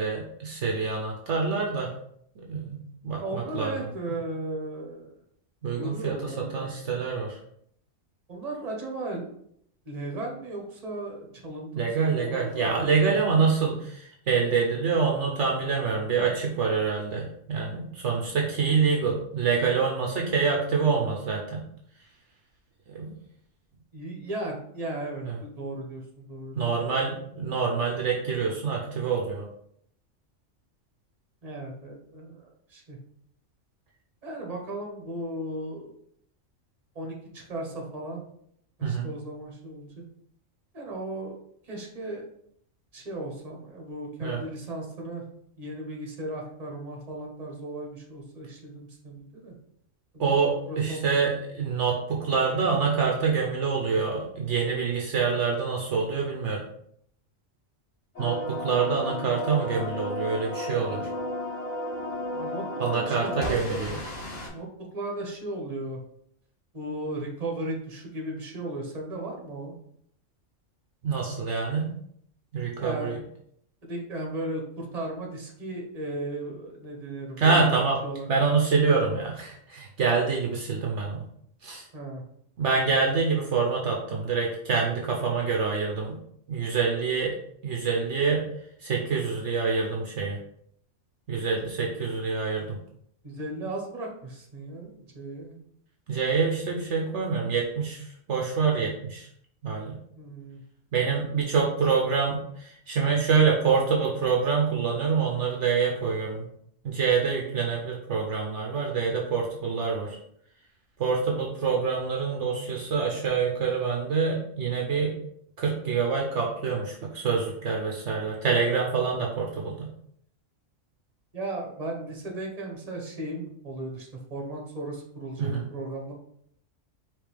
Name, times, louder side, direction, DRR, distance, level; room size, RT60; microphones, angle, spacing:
voice 1, 0.0-1.9 2.4-3.8 5.6-7.4 11.7-21.6 22.9-23.2 25.3-25.4 26.6-29.5 38.8-39.1 44.2-44.4 50.2-56.6 58.2-61.1 62.8-63.9 71.0-72.0 72.5-73.2 77.4-78.0 78.3-81.2 81.6-81.9 82.6-86.2 86.5-87.3 87.6-88.4 88.8-90.4 91.3-92.8 96.1-99.3 99.6-100.0 100.9-106.5 106.8-110.2 111.0-115.1 115.6-119.9 125.4-125.7, right 5 dB, 65° right, -1 dB, 1.0 m, -26 dB
voice 2, 3.2-5.1 5.8-6.7 8.3-9.3 9.8-13.2 23.9-26.8 31.4-33.0 34.2-35.9 36.9-38.2 38.8-40.0 40.7-41.3 41.6-42.3 42.9-45.2 45.6-49.5 50.1-50.4 50.7-51.0 62.3-62.6 62.9-63.8 64.5-64.7 64.9-66.0 66.7-69.7 72.8-73.1 73.8-78.3 81.9-82.2 93.2-95.5 100.2-100.6 121.3-126.1, right 2 dB, 30° right, 0 dB, 1.1 m, -36 dB
sound 1, 58.2-64.5, left 1 dB, 75° left, 1.9 m, -33 dB
5.0 x 3.2 x 3.3 m, 0.69 s
omnidirectional pair, 1.3 m